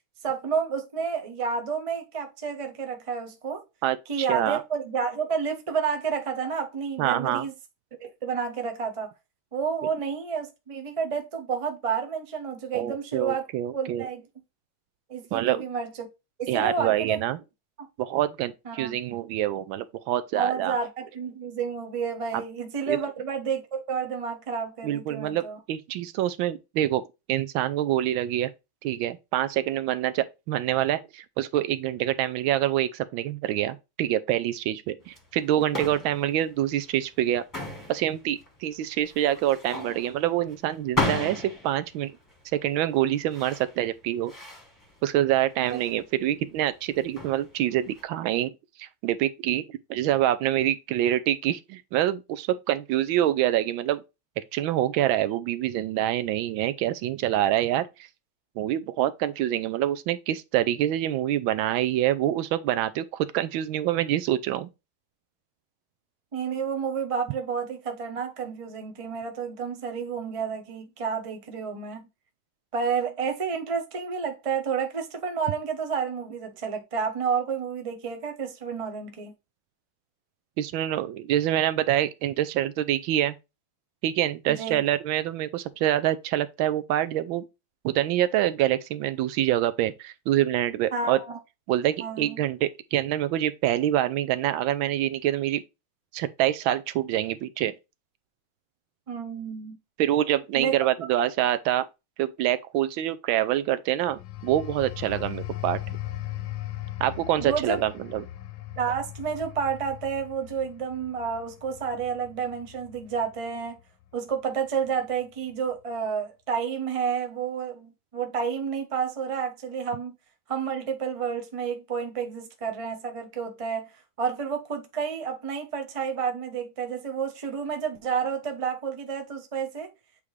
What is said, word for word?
सपनों उसने यादों में कैप्चर करके रखा है उसको, कि अच्छा। यादें यादों का लिफ्ट बना के रखा था ना, अपनी हाँ हाँ। मेमोरीज लिफ्ट बना के रखा था। वो वो नहीं है, उसकी बीवी का डेथ तो बहुत बार मेंशन हो चुका है, एकदम ओके शुरुआत ओके में ओके। बोलता है कि इसकी मतलब बीवी मर चुकी, इसीलिए याद वो तो आई है ना। आर्किटेक्ट। बहुत हाँ, कंफ्यूजिंग मूवी है वो, मतलब बहुत बहुत ज्यादा। ज्यादा कंफ्यूजिंग मूवी है भाई, आप इसीलिए देखो, बार बार देख के और दिमाग खराब कर रही बिल्कुल, थी मैं मतलब तो। एक चीज तो उसमें देखो, इंसान को गोली लगी है, ठीक है, पांच सेकंड में मरना चा मरने वाला है। उसको एक घंटे का टाइम मिल गया, अगर वो एक सपने के अंदर गया, ठीक है, पहली स्टेज पे। फिर दो घंटे का और टाइम मिल गया तो दूसरी स्टेज पे गया, और सेम ती, तीसरी स्टेज पे जाके और टाइम बढ़ गया। मतलब वो इंसान जिंदा है, सिर्फ पांच मिनट सेकंड में गोली से मर सकता है, जबकि वो उसका ज्यादा टाइम नहीं है। फिर भी कितने अच्छी तरीके से मतलब चीजें दिखाई, डिपिक्ट की। जैसे अब आपने मेरी क्लियरिटी की, मैं तो उस वक्त कंफ्यूज ही हो गया था कि मतलब एक्चुअल में हो क्या रहा है, वो बीवी जिंदा है नहीं है, क्या सीन चला रहा है यार। मूवी बहुत कंफ्यूजिंग है, मतलब उसने किस तरीके से ये मूवी बनाई है, वो उस वक्त बनाते हुए खुद कंफ्यूज नहीं हुआ, मैं ये सोच रहा हूँ। नहीं नहीं, वो मूवी बाप रे बहुत ही खतरनाक कंफ्यूजिंग थी, मेरा तो एकदम सर ही घूम गया था कि क्या देख रही हूँ मैं। पर ऐसे इंटरेस्टिंग भी लगता है थोड़ा। क्रिस्टोफर नॉलन के तो सारे मूवीज अच्छे लगते हैं। आपने और कोई मूवी देखी है क्या क्रिस्टोफर नॉलन की? इसमें जैसे मैंने बताया, इंटरस्टेलर तो देखी है, ठीक है। जी। इंटरस्टेलर में तो मेरे को सबसे ज्यादा अच्छा लगता है वो पार्ट, जब वो उतर नहीं जाता गैलेक्सी में, दूसरी जगह पे, दूसरे प्लेनेट पे, हाँ और बोलता है कि एक हाँ। घंटे के अंदर मेरे को ये पहली बार में ही करना है, अगर मैंने ये नहीं किया तो मेरी सत्ताईस साल छूट जाएंगे पीछे। हम्म। फिर वो जब नहीं कर पाता, देखो, दोबारा से आता। फिर ब्लैक होल से जो ट्रेवल करते हैं ना, वो बहुत अच्छा लगा मेरे को पार्ट। आपको कौन सा वो अच्छा जब लगा मतलब? लास्ट में जो पार्ट आता है, वो जो एकदम आ, उसको सारे अलग डायमेंशंस दिख जाते हैं, उसको पता चल जाता है कि जो टाइम है वो वो टाइम नहीं पास हो रहा है एक्चुअली, हम हम मल्टीपल वर्ल्ड्स में एक पॉइंट पे एग्जिस्ट कर रहे हैं, ऐसा करके होता है। और फिर वो खुद का ही अपना ही परछाई बाद में देखता है, जैसे वो शुरू में जब जा रहा होता है ब्लैक होल की तरह, तो उसको ऐसे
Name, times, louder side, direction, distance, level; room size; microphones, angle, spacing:
voice 1, 0.2-3.6 4.1-7.5 8.0-9.1 9.5-13.5 13.7-14.2 15.1-16.1 16.4-17.2 18.7-18.9 20.3-25.6 45.7-45.8 66.3-72.1 72.7-79.3 84.5-84.8 90.9-91.4 92.0-92.4 99.1-99.8 100.5-100.7 107.4-107.8 108.8-113.8 114.1-120.1 120.5-123.9 124.2-129.9, right 6 dB, 45° right, 0.4 m, -30 dB
voice 2, 3.8-4.6 7.0-7.5 12.7-14.1 15.3-15.6 16.5-17.4 18.0-20.7 22.3-22.4 22.9-23.0 24.8-27.0 27.3-28.5 28.8-37.4 37.9-42.1 42.5-44.3 45.0-48.5 48.8-54.0 54.4-57.9 58.6-64.7 80.6-83.4 84.0-87.4 87.8-91.2 91.7-95.6 96.1-97.7 100.0-101.9 102.2-105.8 107.0-108.2, right 12 dB, 75° right, 1.3 m, -26 dB
Loading Ute Flat Bed Truck in a large shed, 35.0-48.0, left 2 dB, 10° left, 1.2 m, -36 dB
sound 1, 104.1-114.4 114.9-115.1, left 13 dB, 85° left, 1.6 m, -39 dB
8.2 x 3.6 x 3.2 m
omnidirectional pair, 2.3 m